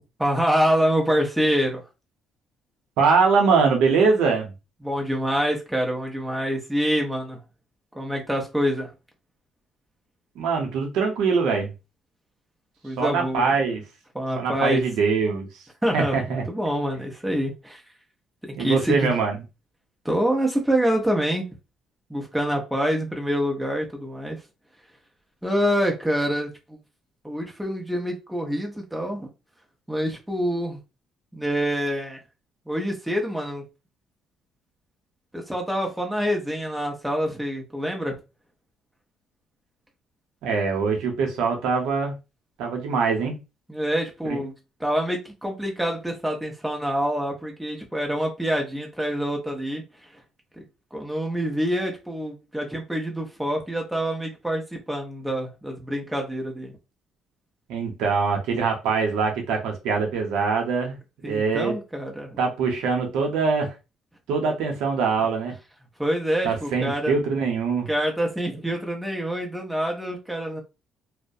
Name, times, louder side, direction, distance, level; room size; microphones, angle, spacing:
voice 1, 0.2-1.8 4.8-7.4 7.9-8.9 12.8-13.6 14.1-14.8 15.8-17.8 18.4-19.1 20.0-21.5 22.1-24.4 25.4-26.8 27.2-29.3 29.9-30.8 31.3-32.2 32.7-33.7 35.3-38.2 43.7-44.5 44.8-49.8 50.6-50.7 50.9-56.7 61.2-62.4 66.0-67.1 67.9-70.6, equal, 5° right, 0.8 m, -26 dB
voice 2, 3.0-4.5 10.4-11.7 13.0-13.8 14.4-15.6 15.9-16.4 18.6-19.4 40.4-42.1 42.6-43.4 44.2-44.4 57.7-61.0 61.2-61.8 62.4-63.7 64.3-65.5 66.4-67.9, right 5 dB, 85° right, 0.7 m, -23 dB
2.3 x 2.1 x 2.6 m
cardioid pair, 100°, 0 cm